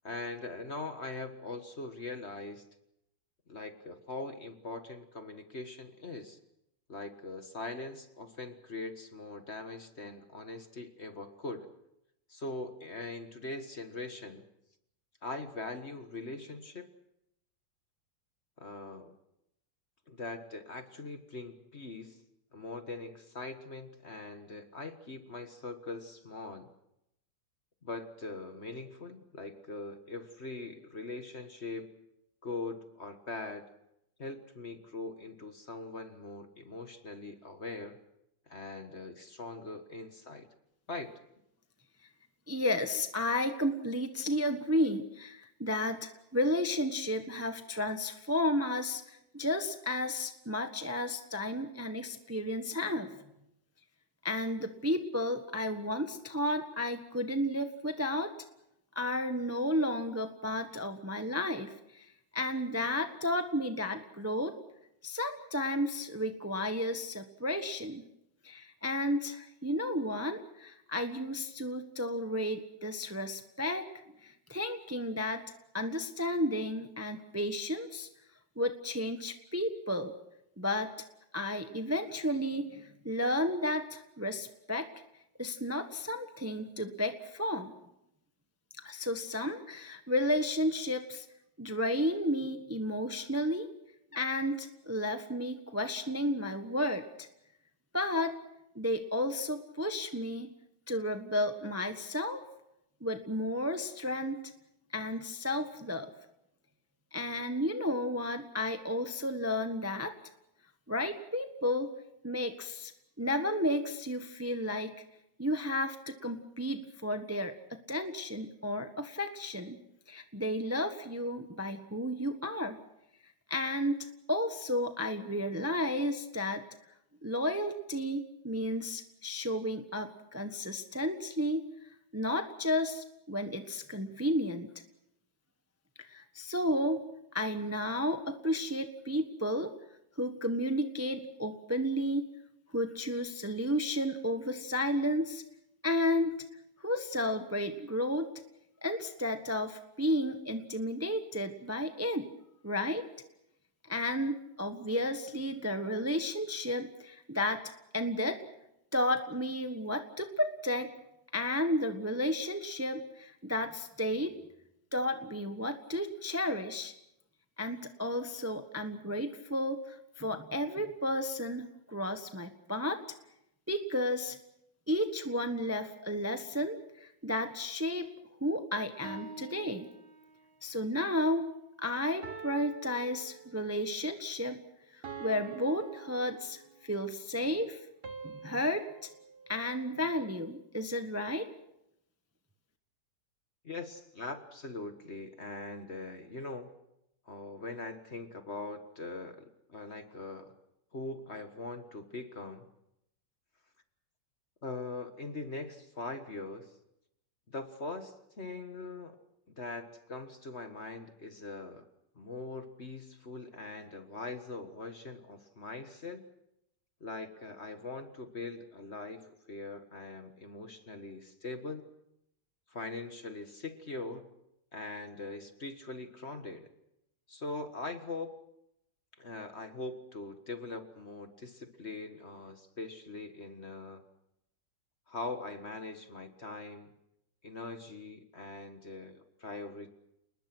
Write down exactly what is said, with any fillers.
And uh, now I have also realized like uh, how important communication is. Like uh, silence often creates more damage than honesty ever could. So uh, in today's generation, I value relationship uh, that actually bring peace more than excitement, and uh, I keep my circle small but uh, meaningful. Like uh, every relationship, good or bad, helped me grow into someone more emotionally aware and uh, stronger inside. Right. Yes, I completely agree that relationships have transformed us just as much as time and experience have. And the people I once thought I couldn't live without are no longer part of my life. And that taught me that growth sometimes requires separation. And you know what? I used to tolerate disrespect, thinking that understanding and patience would change people. But I eventually learned that respect is not something to beg for. So some relationships drain me emotionally and left me questioning my worth, but they also push me to rebuild myself with more strength and self love. And you know what? I also learned that right people makes never makes you feel like you have to compete for their attention or affection. They love you by who you are. And also, I realized that loyalty means showing up consistently, not just when it's convenient. So, I now appreciate people who communicate openly, who choose solution over silence, and who celebrate growth instead of being intimidated by it, right? And obviously, the relationship that ended taught me what to protect, and the relationship that stayed taught me what to cherish. And also, I'm grateful for every person who crossed my path because each one left a lesson that shaped who I am today. So now I prioritize relationship where both hearts feel safe, heard, and valued. Is it right? Yes, absolutely. And uh, you know, uh, when I think about uh, uh, like uh, who I want to become uh, in the next five years, the first thing uh, that comes to my mind is a more peaceful and a wiser version of myself. Like, uh, I want to build a life where I am emotionally stable, financially secure, and uh, spiritually grounded. So, I hope. Uh, I hope to develop more discipline, uh, especially in uh, how I manage my time, energy, and uh, priority.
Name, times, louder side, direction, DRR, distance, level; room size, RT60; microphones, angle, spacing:
voice 1, 0.0-2.6 3.5-6.4 6.9-11.7 12.3-14.4 15.2-16.9 18.6-19.1 20.1-22.2 22.5-26.7 27.8-31.9 32.4-33.6 34.2-38.0 38.5-40.5 40.9-41.2 193.6-196.8 197.2-200.5 200.9-202.6 204.6-206.7 207.5-209.2 209.5-211.8 212.1-216.2 217.0-221.9 222.7-224.3 224.7-226.7 227.3-228.4 229.2-234.0 235.1-236.9 237.4-239.9, left 3 dB, 35° left, 8 dB, 1.7 m, -42 dB
voice 2, 42.5-53.1 54.2-58.3 58.9-62.0 62.3-64.5 65.0-68.0 68.4-73.8 74.2-75.4 75.7-78.1 78.6-80.1 80.6-80.9 81.3-84.9 85.4-87.7 88.8-91.3 91.6-93.7 94.1-97.3 97.9-98.3 98.7-100.5 100.9-102.4 103.0-104.5 104.9-106.1 107.1-110.1 110.9-111.9 112.2-112.9 113.2-114.9 115.4-117.5 117.9-119.8 120.1-122.8 123.5-126.6 127.2-131.6 132.1-134.7 136.1-137.0 137.3-139.7 140.2-142.3 142.7-145.4 145.8-146.4 146.8-148.3 148.8-152.3 152.6-153.1 153.9-158.4 158.9-160.9 161.3-164.3 164.9-166.9 167.6-173.0 173.7-174.4 174.9-178.1 178.4-179.9 180.6-181.5 181.8-184.6 184.9-187.8 188.2-188.9 189.5-191.5, left 1 dB, 10° right, 7 dB, 1.1 m, -32 dB
sound 1, 179.0-180.6 182.2-183.9 185.0-187.0 188.0-190.4, right 6 dB, 35° right, 1.2 m, -47 dB
29.5 x 20.5 x 6.1 m, 0.81 s
omnidirectional pair, 2.0 m